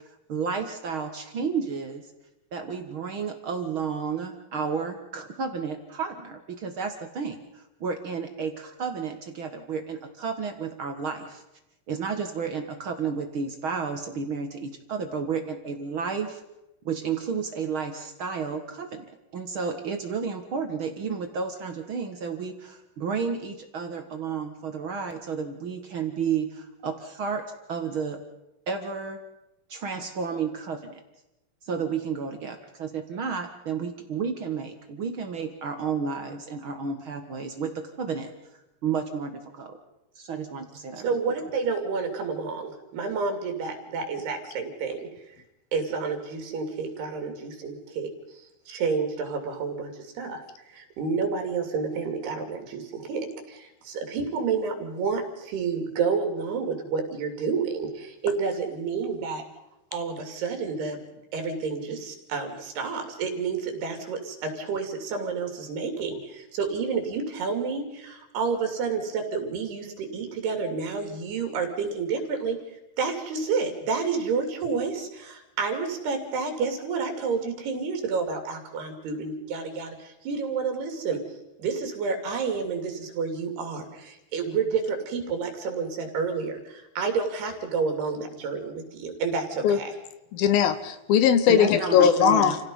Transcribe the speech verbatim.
lifestyle changes that we bring along our covenant partner, because that's the thing. We're in a covenant together. We're in a covenant with our life. It's not just we're in a covenant with these vows to be married to each other, but we're in a life which includes a lifestyle covenant. And so it's really important that even with those kinds of things that we bring each other along for the ride so that we can be a part of the ever transforming covenant so that we can grow together. Because if not, then we we can make we can make our own lives and our own pathways with the covenant much more difficult. So I just wanted to say that. So really what quickly. If they don't want to come along? My mom did that that exact same thing. Is on a juicing kick, got on a juicing kick, changed up a whole bunch of stuff. Nobody else in the family got on that juicing kick. So people may not want to go along with what you're doing. It doesn't mean that all of a sudden the everything just um, stops. It means that that's what's a choice that someone else is making. So even if you tell me all of a sudden stuff that we used to eat together, now you are thinking differently, that's just it. That is your choice. I respect that. Guess what? I told you ten years ago about alkaline food and yada, yada. You didn't want to listen. This is where I am and this is where you are. It, we're different people, like someone said earlier. I don't have to go along that journey with you, and that's okay. Janelle, we didn't say they had to go along.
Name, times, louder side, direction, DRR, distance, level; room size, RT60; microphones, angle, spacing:
voice 1, 0.3-2.1 2.5-11.4 11.9-16.4 16.8-19.1 19.3-27.4 27.7-28.2 28.7-29.2 29.7-31.0 31.6-38.3 38.8-39.8 40.2-41.1 91.5-92.6, right 6 dB, 60° right, 6 dB, 1.3 m, -31 dB
voice 2, 41.0-45.1 45.7-48.1 48.7-50.4 50.7-59.4 59.9-61.0 61.3-72.6 73.0-81.2 81.6-90.0, right 5 dB, 90° right, 5 dB, 4.8 m, -29 dB
voice 3, 90.3-92.6, left 8 dB, 70° left, 11 dB, 2.8 m, -19 dB
28.5 x 17.0 x 5.5 m, 0.93 s
omnidirectional pair, 4.5 m